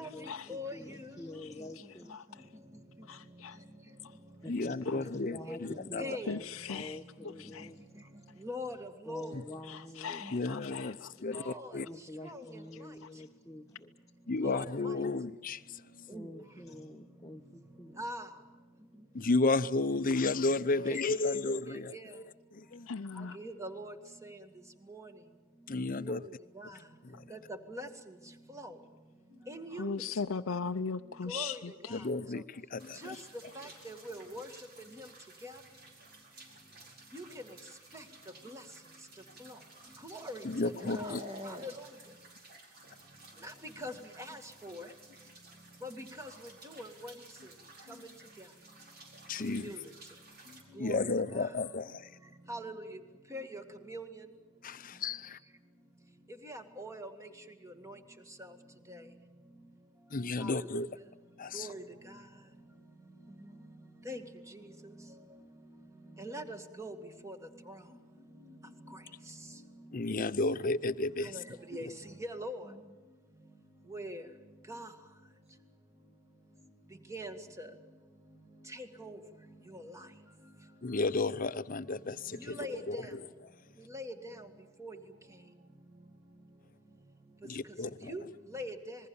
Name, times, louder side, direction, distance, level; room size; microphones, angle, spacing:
voice 1, 0.0-2.2 4.4-7.8 9.1-10.3 11.9-13.9 16.1-18.0, left 1 dB, 15° left, 0.9 m, -47 dB
voice 2, 1.6-3.1 3.6-4.2 5.8-6.2 7.2-8.4 10.2-10.3 12.5-12.7 18.8-19.1 20.2-20.4 24.3-24.4 29.3-29.7 40.7-41.8 47.4-47.5 47.8-48.2 50.4-51.0 54.9-55.0 63.3-63.8 67.9-69.0 72.6-73.0, left 1 dB, 30° right, 2.5 m, -51 dB
voice 3, 3.1-3.6 4.0-4.1 4.9-5.0 6.3-7.0 7.4-7.7 9.6-11.1 11.4-11.5 22.9-23.4 29.8-32.1 33.1-33.2, left 5 dB, 85° left, 0.6 m, -38 dB
voice 4, 4.5-6.0 9.3-9.4 10.3-11.0 11.2-11.9 14.3-16.1 19.1-22.2 22.5-22.9 25.7-26.2 27.0-27.2 31.9-33.2 40.4-41.2 49.3-49.7 50.8-52.1 54.6-55.4 60.1-60.9 61.4-61.7 69.9-71.4 80.8-83.2 87.4-88.1, left 3 dB, 45° left, 0.8 m, -33 dB
voice 5, 8.4-8.8 9.1-9.3 11.4-11.6 12.3-12.4 14.4-14.6 16.1-16.2 18.0-18.2 20.9-21.3 21.9-22.0 23.4-23.9 24.9-25.0 26.1-26.2 27.3-27.4 27.7-27.9 29.5-29.9 31.3-31.6 33.0-33.1 33.6-34.5 37.1-37.2 40.3-40.4 41.6-41.7 43.8-43.9 44.3-44.4 44.6-44.8 45.8-45.9 47.0-47.1 49.6-49.8 50.8-51.1 52.5-52.7 53.3-53.6 53.9-54.1 56.5-57.1 60.4-60.5 61.5-61.8 64.1-64.2 66.2-66.9 67.2-67.4 71.7-71.9 72.2-72.6 73.9-74.2 74.7-74.9 77.1-77.3 79.0-79.2 82.6-82.8 83.9-84.1 84.8-84.9 88.1-88.2 88.5-89.0, equal, 15° right, 2.0 m, -40 dB
sound 1, 32.8-50.6, right 3 dB, 50° right, 4.5 m, -55 dB
26.5 x 21.0 x 7.1 m
head